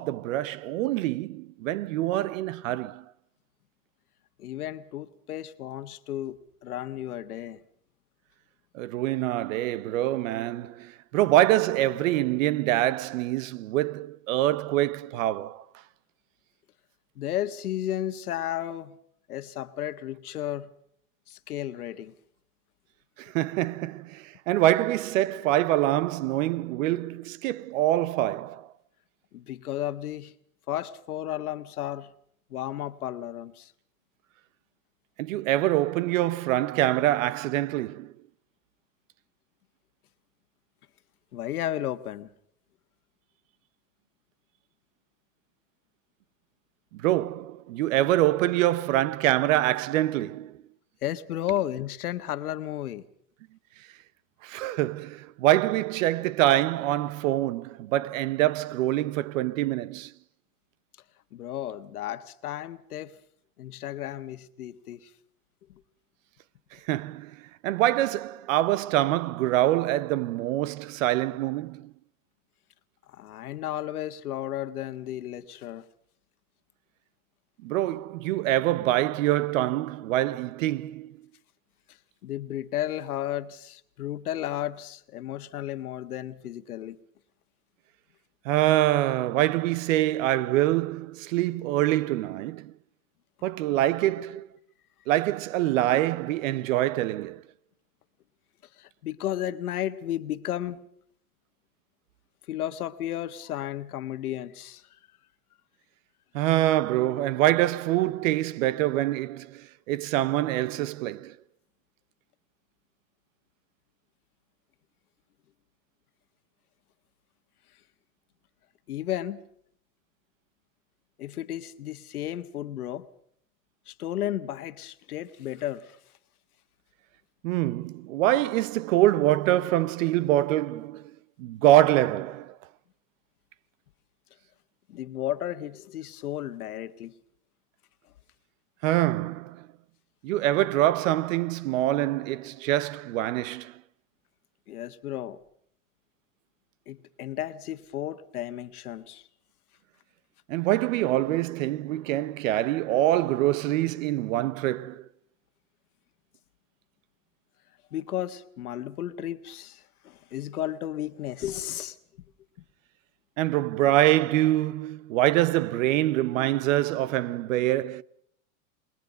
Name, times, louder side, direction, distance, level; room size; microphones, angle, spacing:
voice 1, 0.0-3.0 8.7-15.6 23.2-28.7 35.2-38.1 46.9-50.6 54.4-60.1 66.9-71.9 77.6-81.2 88.4-92.7 93.4-94.5 95.1-97.4 106.3-111.4 127.4-131.1 131.4-132.6 138.8-139.7 140.2-143.8 150.5-155.1 163.4-168.0, right 15 dB, 60° right, 0.9 m, -25 dB
voice 2, 4.4-7.6 17.1-19.0 19.3-20.7 21.3-22.1 29.3-30.3 30.7-32.1 32.5-33.7 41.3-42.3 51.0-53.1 61.3-63.1 63.6-65.1 73.1-75.8 82.2-87.0 98.8-100.8 102.5-104.8 118.9-119.4 121.2-123.1 123.9-126.0 134.9-137.1 144.7-145.4 146.9-149.3 157.9-162.0, left 12 dB, 85° left, 1.5 m, -33 dB
28.0 x 21.0 x 5.2 m
hypercardioid pair, 125°, 44 cm